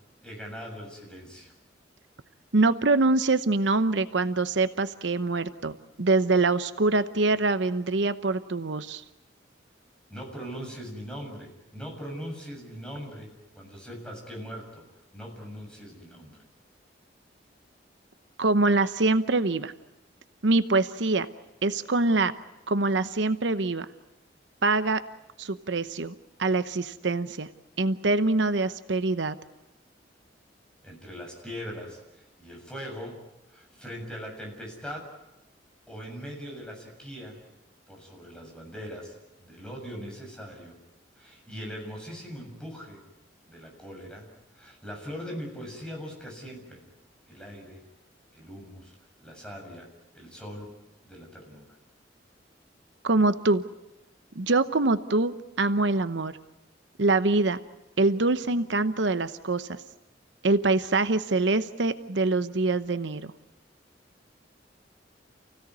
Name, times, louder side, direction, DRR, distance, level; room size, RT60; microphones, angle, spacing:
voice 1, 0.2-1.5 10.1-13.3 13.5-14.8 15.1-16.3 30.8-33.2 33.5-35.1 35.9-37.4 37.9-39.1 39.4-40.8 41.2-43.0 43.5-44.3 44.5-46.8 47.3-47.8 48.3-49.0 49.2-49.9 50.1-50.7 51.0-51.7, equal, 5° left, 0 dB, 7.2 m, -40 dB
voice 2, 2.5-9.0 18.4-19.7 20.4-21.3 21.6-22.3 22.7-23.9 24.6-25.0 25.4-27.5 27.8-29.4 53.0-53.6 54.4-56.3 57.0-57.6 58.0-59.8 60.4-63.3, right 3 dB, 75° right, 11 dB, 0.9 m, -24 dB
29.0 x 17.0 x 9.6 m, 0.94 s
head